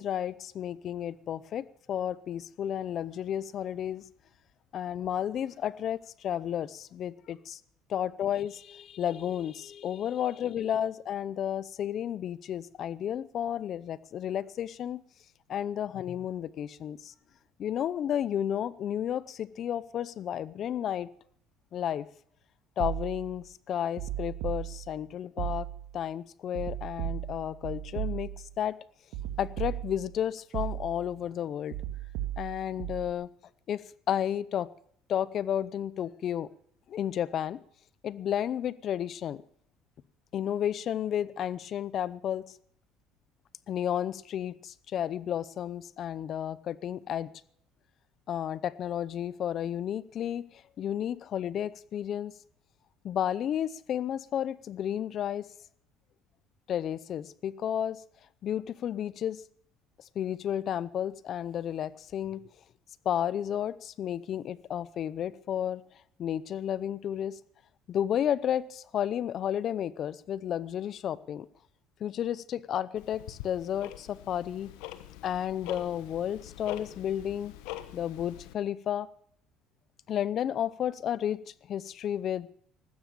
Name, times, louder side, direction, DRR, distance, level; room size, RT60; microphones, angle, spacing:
voice 1, 0.0-4.0 4.7-7.6 7.9-15.0 15.5-17.1 17.6-21.1 21.7-22.1 22.8-25.7 25.9-28.8 29.4-31.8 32.4-33.3 33.7-33.8 34.1-34.7 35.1-36.5 36.9-37.6 38.0-39.4 40.3-42.5 43.7-47.3 48.3-52.3 53.0-55.5 56.7-58.0 58.4-59.4 60.2-62.4 63.0-65.8 66.2-67.4 67.9-71.5 72.0-74.7 75.2-77.5 77.9-79.1 80.1-82.5, left 10 dB, 45° left, 19 dB, 0.6 m, -32 dB
sound 1, 22.8-23.4 24.0-25.0 25.4-26.0 26.5-28.6 29.1-30.2 30.5-31.2 31.7-33.1, right 13 dB, 75° right, 2.3 m, -36 dB
Tick-tock, 73.0-78.5, left 14 dB, 90° left, 1.2 m, -44 dB
15.0 x 12.5 x 6.9 m, 0.64 s
cardioid pair, 135°, 0 cm